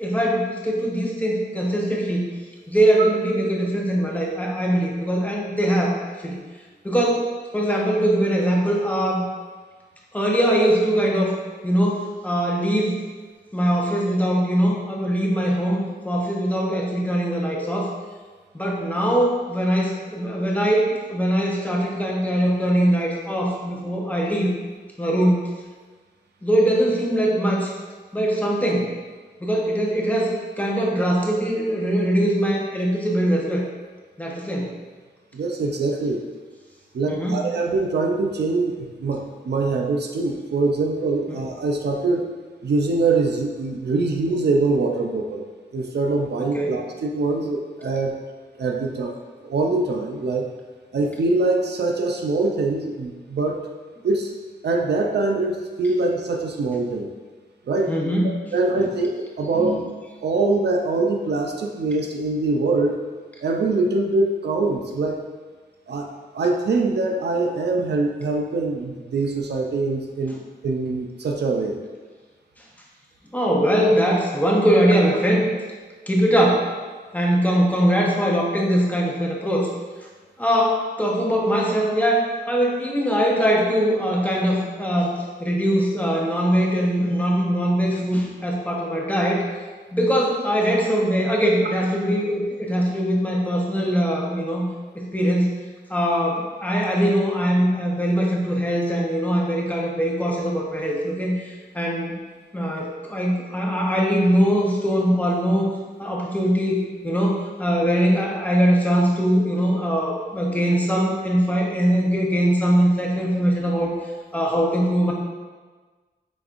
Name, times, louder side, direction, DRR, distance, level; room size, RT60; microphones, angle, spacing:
voice 1, 0.0-2.3 2.7-6.0 6.2-6.4 6.8-7.3 7.5-9.2 10.1-11.3 11.6-13.0 13.5-17.9 18.5-24.5 25.0-25.5 26.4-27.7 28.1-28.9 29.4-30.3 30.6-33.6 34.2-34.7 37.1-37.5 41.3-41.4 46.5-46.8 57.9-58.4 58.7-58.9 59.5-59.8 73.3-75.5 76.1-76.7 77.1-79.7 80.4-85.1 85.4-89.5 89.9-94.7 94.9-95.6 95.9-102.2 102.5-105.7 106.0-113.9 114.3-115.1, equal, 10° left, -2 dB, 0.6 m, -21 dB
voice 2, 35.3-36.2 36.9-42.3 42.6-45.4 45.7-48.2 48.6-49.1 49.4-50.5 50.9-53.6 54.0-54.3 54.6-57.1 57.7-57.9 58.5-59.8 60.2-63.0 63.4-65.2 65.9-66.1 66.3-71.8, right 3 dB, 70° right, 2 dB, 0.5 m, -23 dB
5.2 x 3.4 x 2.4 m, 1.4 s
wide cardioid pair, 120°, 18 cm